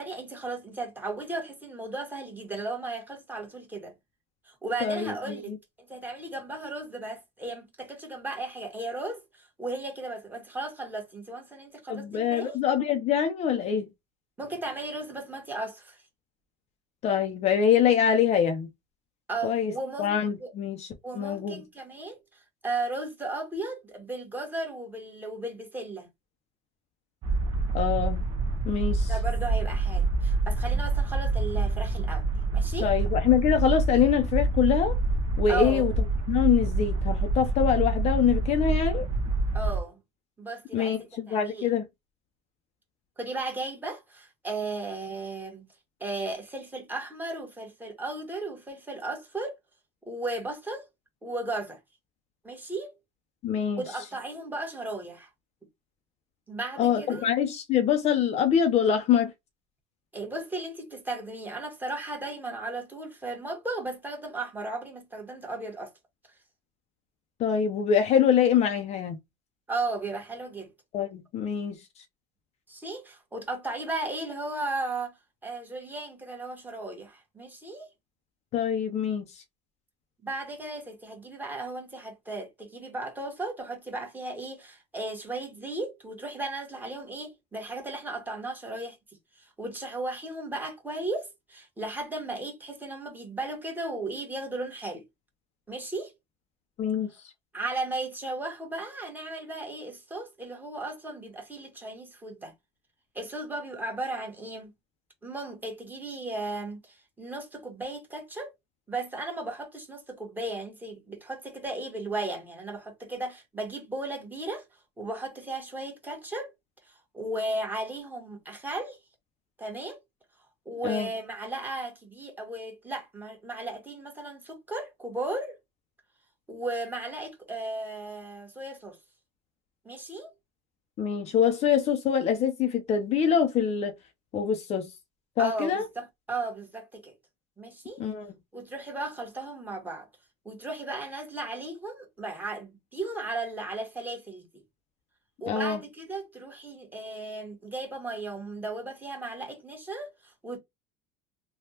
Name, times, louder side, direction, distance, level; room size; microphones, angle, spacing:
voice 1, 0.0-3.9 4.4-5.6 5.9-12.6 14.4-16.0 19.3-20.1 20.4-20.5 21.0-26.1 29.1-32.2 32.5-32.9 35.5-35.8 39.5-40.0 40.4-41.0 41.3-41.7 43.2-45.7 46.0-49.5 50.0-50.9 51.2-51.8 52.4-52.9 53.8-55.3 56.5-57.3 60.1-65.9 69.7-70.7 72.7-75.2 75.4-77.9 80.2-89.0 89.4-95.0 95.7-96.1 97.5-102.5 103.1-104.7 105.2-108.5 108.9-114.6 115.0-116.5 116.9-119.0 119.6-120.0 120.6-125.6 126.5-129.0 129.8-130.3 135.4-137.1 137.6-138.0 138.5-140.1 140.4-144.4 145.4-150.6, right 2 dB, 10° right, 1.3 m, -35 dB
voice 2, 4.8-5.6 11.9-13.9 17.0-18.7 19.4-19.7 20.0-20.9 21.1-21.6 27.7-28.2 28.7-29.1 32.8-35.0 35.4-35.9 36.3-39.1 40.7-41.9 53.4-53.8 56.8-59.3 67.4-69.2 70.9-71.8 78.5-79.3 96.8-97.1 120.8-121.1 131.0-133.9 134.3-134.9 135.4-135.9 138.0-138.3 145.5-145.8, left 8 dB, 45° left, 0.6 m, -24 dB
sound 1, 27.2-39.8, right 3 dB, 35° right, 0.7 m, -27 dB
3.4 x 2.3 x 2.8 m
supercardioid pair, 115°, 15 cm